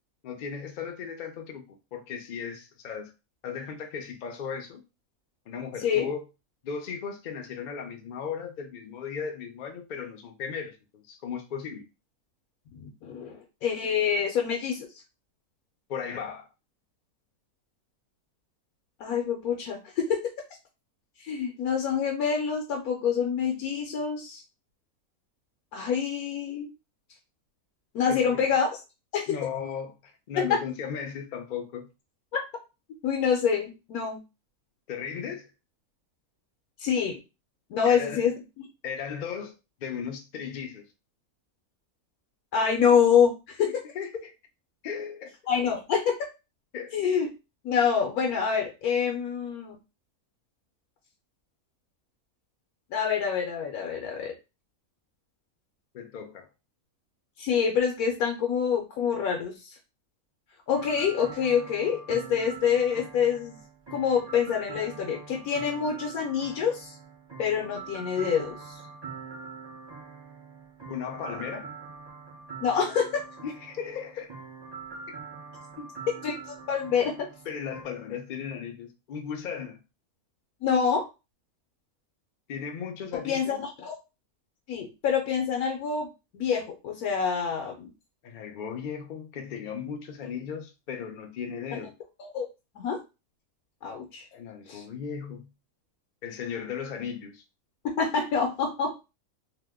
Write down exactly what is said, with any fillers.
No tiene, esta no tiene tanto truco, porque si es, o sea, es- haz de cuenta que si pasó eso, una mujer Sí, tuvo dos hijos que nacieron a la misma hora, del mismo día, del mismo año, pero no son gemelos. Entonces, ¿cómo es posible? eh, son mellizos. Por ahí va. Ay, pucha. No son gemelos, tampoco son mellizos. Ay, ¿Qué- ¿nacieron qué? pegados? No, no, no son siameses tampoco. Uy, no sé, no. ¿Te rindes? Sí, no, ese sí Eran, es. eran dos de unos trillizos. Ay, no. Ay, no. No, bueno, a ver. em, a ver, a ver, a ver, a ver, a ver. Me toca. Sí, pero es que están como, como raros. Ok, ok, ok. Este, este, este es como pensar en la historia. Que tiene muchos anillos, pero no tiene dedos. ¿Una palmera? No, estoy tus palmeras. Pero las palmeras tienen anillos. Un gusano. No, Tiene muchos o piensa en anillos. algo, sí, pero piensa en algo viejo. O sea, En algo viejo que tenga muchos anillos, pero no tiene dedos. ajá, ouch. En algo viejo. El Señor de los Anillos. No.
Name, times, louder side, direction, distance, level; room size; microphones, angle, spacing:
voice 1, 0.2-3.1 3.4-4.8 5.5-6.2 6.6-11.8 15.9-16.5 28.1-28.5 29.3-31.9 34.9-35.5 37.8-38.2 38.8-39.5 39.8-40.9 43.6-44.3 44.8-45.3 46.7-47.0 55.9-56.5 70.9-71.7 73.4-74.3 75.1-75.2 75.8-75.9 77.5-79.8 82.5-83.6 88.2-91.9 94.3-95.5 96.2-97.4, left 7 dB, 70° left, 0.4 m, -36 dB
voice 2, 12.7-14.9 19.0-20.3 21.2-24.4 25.7-26.7 27.9-28.8 29.1-29.3 30.4-30.5 33.0-34.2 36.8-37.2 37.7-38.7 42.5-43.8 45.5-46.2 46.9-47.3 47.6-49.8 52.9-54.3 57.4-59.8 60.7-63.6 63.9-67.0 67.4-68.8 72.6-73.1 76.2-77.3 80.6-81.1 83.2-83.9 84.7-87.9 92.2-92.5 92.8-93.0 93.8-94.2 94.7-94.8 97.8-99.0, left 7 dB, 85° left, 1.1 m, -26 dB
sound 1, 60.7-77.8, right 5 dB, 45° right, 0.3 m, -44 dB
2.9 x 2.1 x 3.4 m
omnidirectional pair, 1.5 m